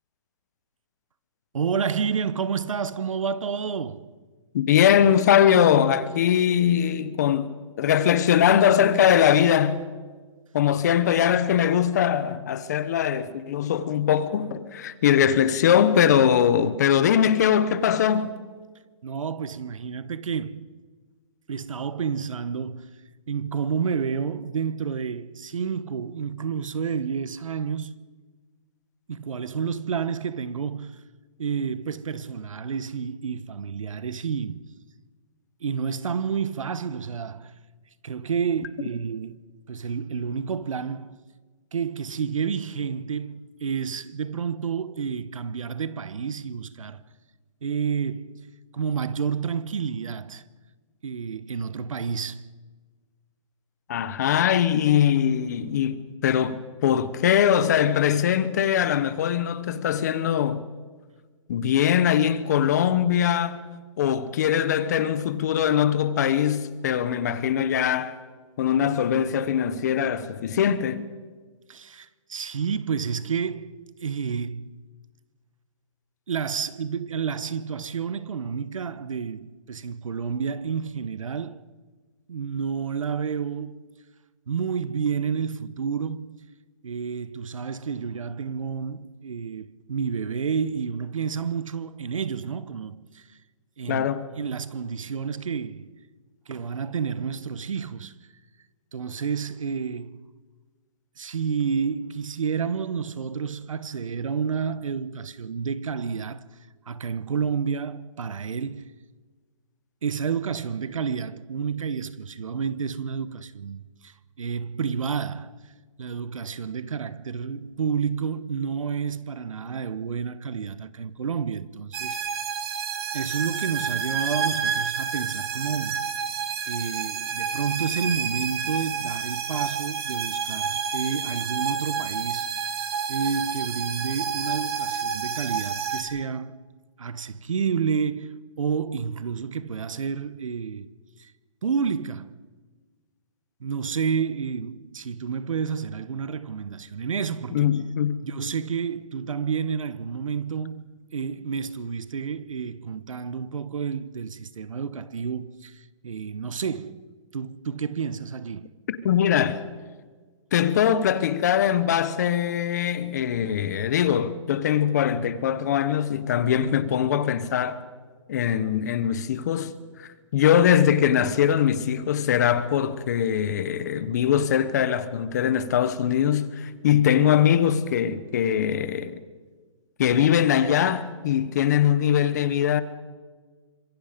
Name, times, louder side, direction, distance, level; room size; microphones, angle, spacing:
voice 1, 1.5-4.1 19.0-20.7 21.5-23.0 23.3-28.0 29.1-31.0 31.4-34.6 35.6-37.5 38.0-39.4 39.7-41.2 41.7-47.0 47.6-50.4 51.0-52.5 71.7-74.7 76.3-81.6 82.3-83.8 84.5-86.4 86.8-93.4 93.8-95.9 96.5-98.1 98.9-100.3 101.2-106.5 106.8-108.9 110.0-115.6 116.0-122.3 123.1-126.1 126.7-132.6 133.1-136.6 137.0-140.9 141.2-141.3 141.6-142.4 143.6-147.7 148.2-157.1 157.3-158.7, right 6 dB, 80° right, 1.1 m, -30 dB
voice 2, 4.5-9.8 10.5-18.3 53.9-60.7 61.5-63.6 64.0-68.2 68.6-71.0 93.9-94.2 147.5-148.2 158.9-159.6 160.5-167.8 168.3-169.7 170.0-179.2 180.0-182.8, left 9 dB, 30° left, 1.0 m, -21 dB
sound 1, 121.9-136.0, right 6 dB, 50° right, 3.4 m, -29 dB
26.0 x 22.5 x 5.2 m
hypercardioid pair, 170°, 17 cm